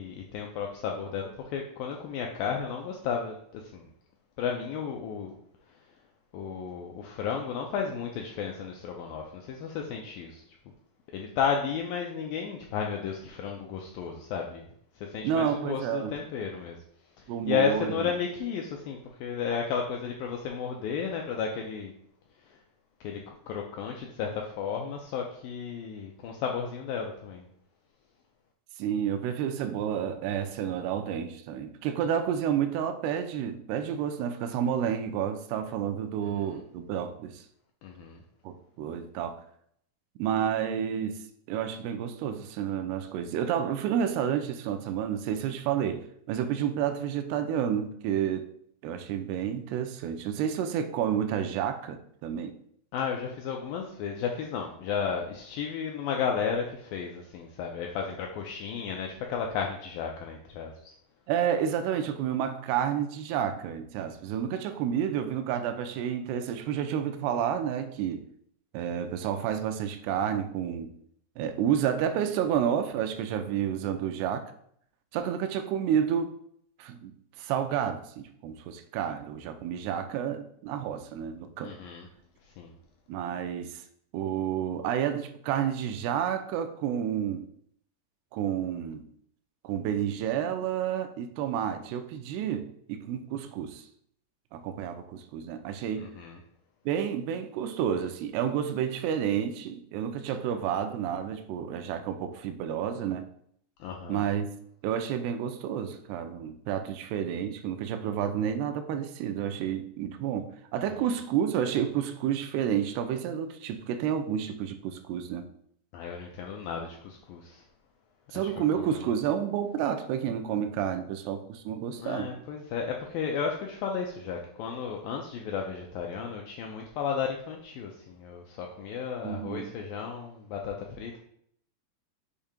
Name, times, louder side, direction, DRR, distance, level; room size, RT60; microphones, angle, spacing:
voice 1, 0.0-3.9 4.4-5.3 6.3-10.4 11.1-14.7 15.0-16.8 17.4-21.9 23.0-23.2 23.5-27.4 36.4-36.6 37.8-38.2 52.9-60.7 81.6-82.1 82.6-82.7 96.0-96.4 103.8-104.2 115.9-117.6 118.4-118.5 118.8-119.0 122.0-131.2, left 6 dB, 90° left, 1 dB, 2.0 m, -33 dB
voice 2, 15.2-16.2 17.3-18.1 28.8-37.4 38.4-39.4 40.2-41.2 41.5-48.5 48.8-52.5 61.3-68.2 68.7-70.9 71.4-74.5 75.1-76.4 76.8-81.7 83.1-83.8 84.1-87.5 88.3-89.0 89.6-93.8 94.5-96.1 96.9-103.3 104.1-104.5 104.8-115.5 118.3-122.3 129.2-129.7, right 9 dB, 85° right, 8 dB, 2.6 m, -30 dB
7.0 x 2.7 x 5.0 m, 0.68 s
omnidirectional pair, 4.6 m